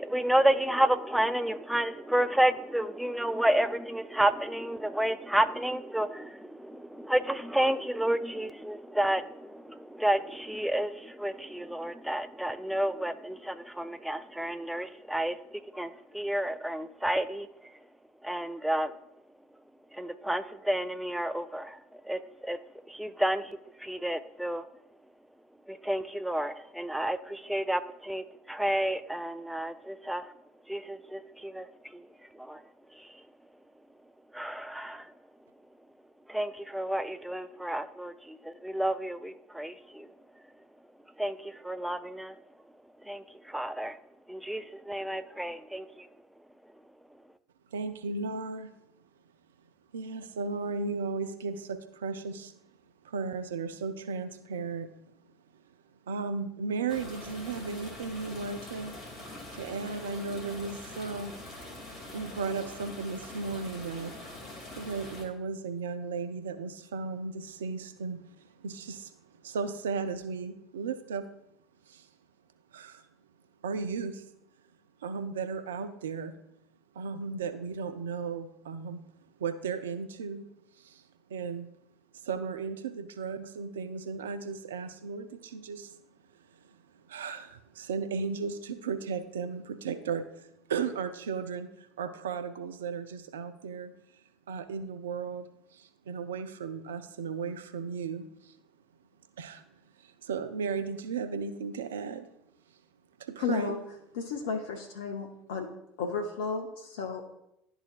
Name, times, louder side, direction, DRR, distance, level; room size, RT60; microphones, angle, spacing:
voice 1, 0.0-17.5 18.2-18.9 19.9-21.8 22.0-22.6 22.9-24.7 25.7-30.3 30.7-31.7 31.9-32.1 32.3-32.6 33.0-33.1 34.3-35.1 36.3-40.1 41.2-42.4 43.0-44.0 44.3-46.1, right 1 dB, 5° right, 11 dB, 0.4 m, -30 dB
voice 2, 47.7-48.7 49.9-52.5 53.0-54.9 56.1-58.9 59.5-61.4 62.1-64.1 64.8-69.1 69.4-71.3 71.9-72.1 72.7-73.0 73.6-74.2 75.0-76.3 77.0-79.1 79.4-80.5 80.8-81.0 81.3-81.7 82.2-86.0 86.9-93.9 94.5-98.6 99.4-99.6 100.2-102.3 103.2-103.8, right 5 dB, 75° right, 9 dB, 0.5 m, -35 dB
sound 1, 56.9-65.2, left 1 dB, 35° left, 2.4 m, -44 dB
voice 3, 103.4-103.8 104.1-105.7 106.0-107.4, left 5 dB, 70° left, 3 dB, 0.7 m, -33 dB
11.5 x 3.9 x 2.4 m, 0.80 s
figure-of-eight pair, 70°, 0 cm